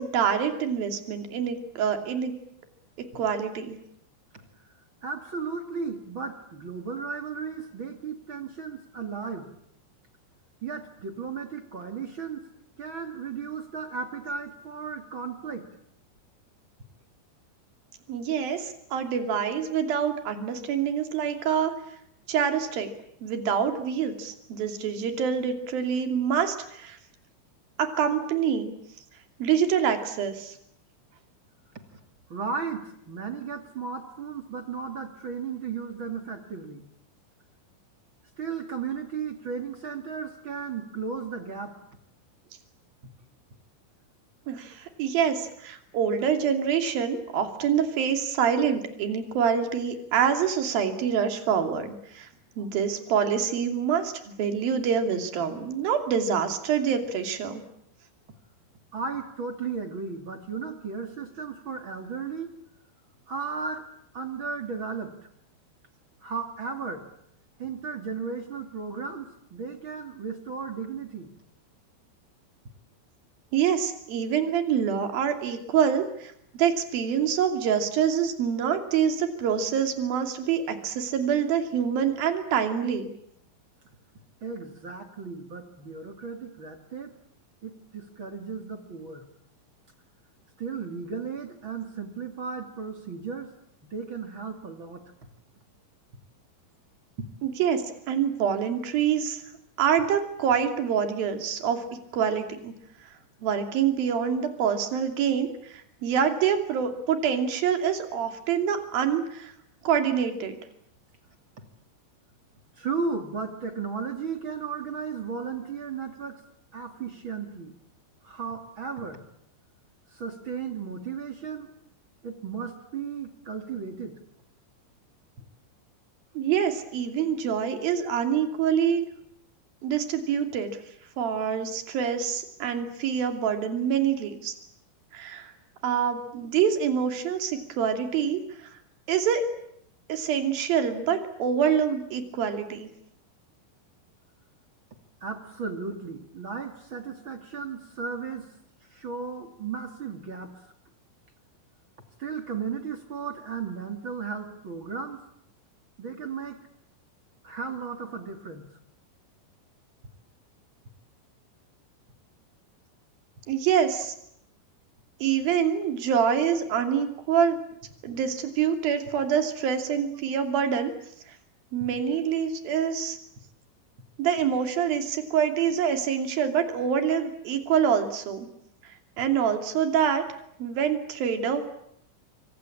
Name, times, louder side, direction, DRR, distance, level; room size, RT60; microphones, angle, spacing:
voice 1, 0.0-2.3 3.0-3.8 18.1-21.7 22.3-22.9 23.2-27.0 27.8-28.7 29.4-30.6 44.5-52.3 52.6-57.6 73.5-83.1 97.4-99.4 99.8-101.8 102.1-102.7 103.4-109.5 109.8-110.6 126.4-129.1 129.8-130.7 131.2-134.5 135.1-135.5 135.8-138.7 139.1-139.4 140.1-142.9 163.5-164.1 165.2-167.6 168.0-170.9 171.3-171.4 171.7-173.2 174.2-178.5 178.8-180.2 180.6-181.6, right 8 dB, 55° right, 6 dB, 4.2 m, -26 dB
voice 2, 5.0-9.5 10.6-12.5 12.8-15.7 32.3-36.8 38.4-41.8 58.9-62.5 63.3-63.9 64.1-65.1 66.2-67.0 67.6-71.3 84.4-87.1 87.6-89.2 90.6-93.5 93.9-95.1 97.2-97.3 112.8-116.4 116.7-117.7 118.2-119.2 120.1-121.7 122.2-124.2 145.2-148.5 148.9-150.7 152.2-155.2 156.0-156.6 157.4-158.6, right 5 dB, 35° right, 6 dB, 2.3 m, -35 dB
27.0 x 25.0 x 8.7 m, 0.72 s
omnidirectional pair, 5.5 m